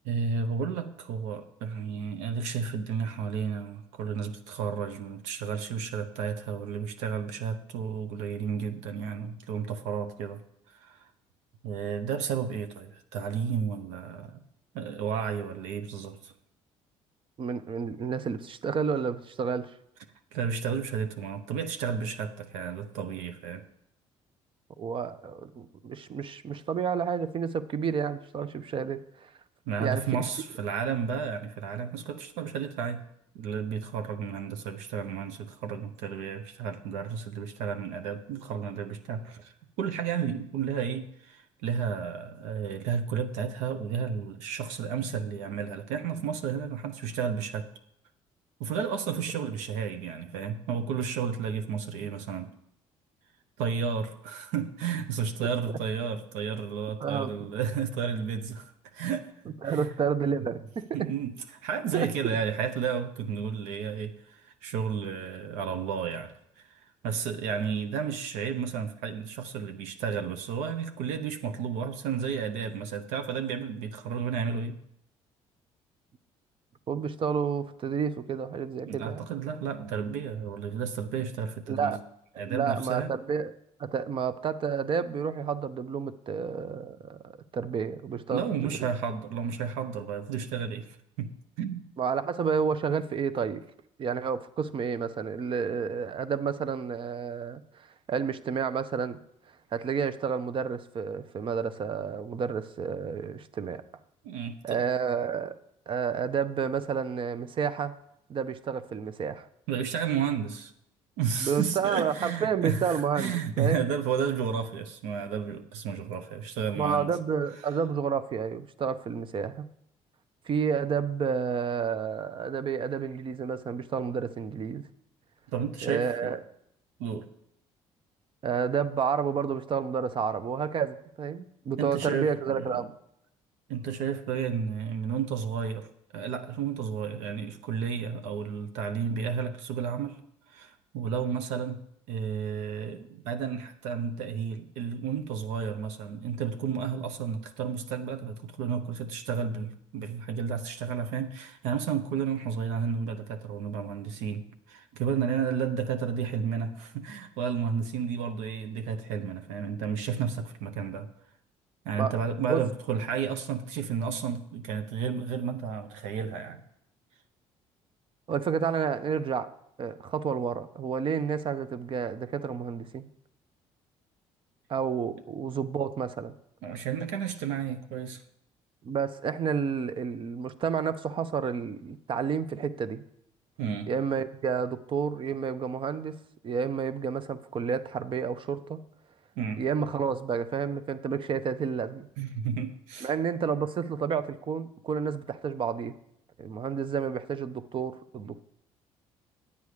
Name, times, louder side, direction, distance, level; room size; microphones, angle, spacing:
voice 1, 0.0-10.4 10.7-11.0 11.6-14.4 14.7-16.3 20.3-23.6 29.7-33.0 33.3-39.5 39.8-47.7 48.6-52.5 53.6-59.9 60.9-61.4 61.6-66.3 67.0-74.8 78.9-82.0 82.4-83.1 88.3-91.8 104.2-104.8 109.7-110.7 111.2-117.1 125.5-126.4 127.0-127.3 131.8-132.8 133.7-140.2 140.5-141.8 142.1-161.1 161.8-166.6 176.6-178.2 183.6-183.9 189.4-189.6 192.2-193.1, right 7 dB, 85° right, 0.8 m, -32 dB
voice 2, 17.4-19.7 24.8-29.3 29.8-30.3 57.0-57.3 59.6-61.1 61.9-62.1 76.9-79.2 81.7-82.0 82.5-83.5 83.8-88.9 92.0-93.6 94.0-99.2 99.7-103.8 104.6-105.5 105.9-107.9 108.3-109.5 111.4-113.8 116.8-119.7 120.5-124.8 125.8-126.4 128.4-132.9 162.0-162.2 162.5-162.6 168.3-169.5 169.8-173.1 174.7-176.3 178.8-183.0 183.9-186.2 186.4-188.8 189.6-192.1 193.0-195.9 196.4-198.4, right 6 dB, 45° right, 0.7 m, -30 dB
9.7 x 8.1 x 5.0 m
supercardioid pair, 80°, 12 cm